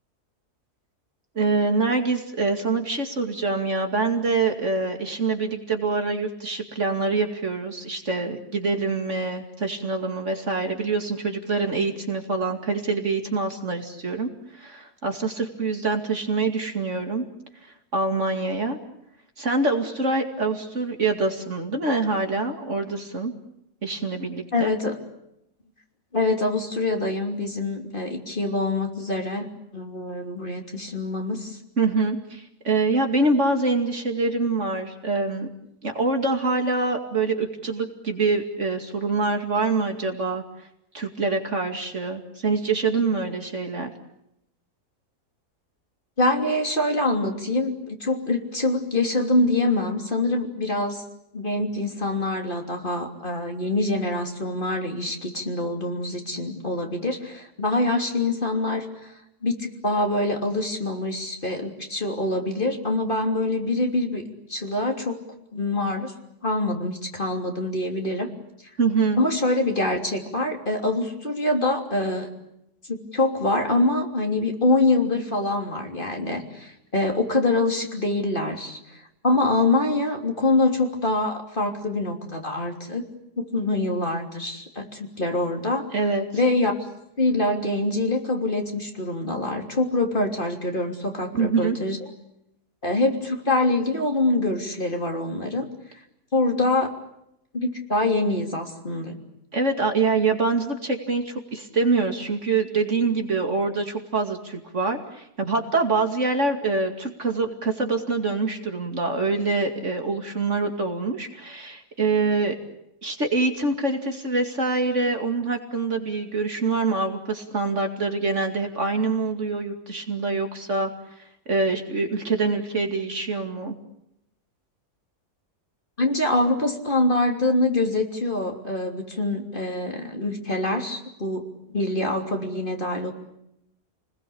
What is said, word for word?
Ee, Nergis, e, sana bir şey soracağım ya. Ben de e, eşimle birlikte bu ara yurt dışı planları yapıyoruz. İşte gidelim mi, taşınalım mı vesaire. Biliyorsun çocukların eğitimi falan, kaliteli bir eğitim alsınlar istiyorum. Aslında sırf bu yüzden taşınmayı düşünüyorum Almanya'ya. Sen de Avusturya, Avusturya'dasın, değil mi hala? Oradasın eşinle birlikte. Evet, evet Avusturya'dayım. Bizim e, iki yıl olmak üzere e, buraya taşınmamız. Hı hı. Ee, ya benim bazı endişelerim var. Ee, ya orada hala böyle ırkçılık gibi e, sorunlar var mı acaba Türklere karşı? Sen hiç yaşadın mı öyle şeyler? Yani şöyle anlatayım, çok ırkçılık yaşadım diyemem. Sanırım biraz genç insanlarla daha e, yeni jenerasyonlarla ilişki içinde olduğumuz için olabilir. Daha yaşlı insanlar bir tık daha böyle alışmamış ve ırkçı olabilir. Ama ben böyle birebir bir ırkçılığa çok maruz kalmadım, hiç kalmadım diyebilirim. Hı hı. Ama şöyle bir gerçek var. E, Avusturya'da e, Türk çok var ama hani bir on yıldır falan var yani. E, o kadar alışık değiller. Ama Almanya bu konuda çok daha farklı bir noktada artık. Çok uzun yıllardır e, Türkler orada ve Evet. yaşlısıyla, genciyle kabul etmiş durumdalar. Çok röportaj görüyorum, sokak Hı hı. röportajı. E, hep Türklerle ilgili olumlu görüşleri var onların. Burada bir tık daha yeniyiz aslında. Evet, a- ya yabancılık çekmeyi çok istemiyoruz. Çünkü dediğin gibi orada çok fazla Türk var. Ya hatta bazı yerler e, Türk kaza- kasabasına dönmüş durumda. Öyle e, oluşumlar da olmuş. E, işte eğitim kalitesi vesaire onun hakkında bir görüşün var mı? Avrupa standartları genelde hep aynı mı oluyor yurt dışında yoksa e, ülkeden ülkeye değişiyor mu? Bence Avrupa standardını gözetiyor e, bütün e, ülkeler. Bu Birliği Avrupa Birliği'ne dahil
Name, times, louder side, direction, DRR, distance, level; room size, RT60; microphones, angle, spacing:
voice 1, 1.4-14.3 14.6-17.3 17.9-18.8 19.4-23.3 23.8-24.7 31.8-35.5 35.8-40.4 40.9-43.9 68.8-69.2 85.9-86.2 91.3-91.8 99.5-112.6 113.0-120.9 121.5-123.7, right 3 dB, 50° right, 4 dB, 2.7 m, -25 dB
voice 2, 24.5-25.0 26.1-29.5 29.7-31.6 46.2-51.0 51.3-59.1 59.4-64.2 64.5-65.2 65.5-66.1 66.4-68.3 69.2-72.3 72.9-83.1 83.4-85.9 86.3-86.7 87.2-92.0 92.8-95.7 96.3-96.9 97.5-99.2 126.0-133.1, left 2 dB, 30° left, 2 dB, 3.5 m, -25 dB
29.5 x 21.0 x 8.6 m, 0.82 s
omnidirectional pair, 1.7 m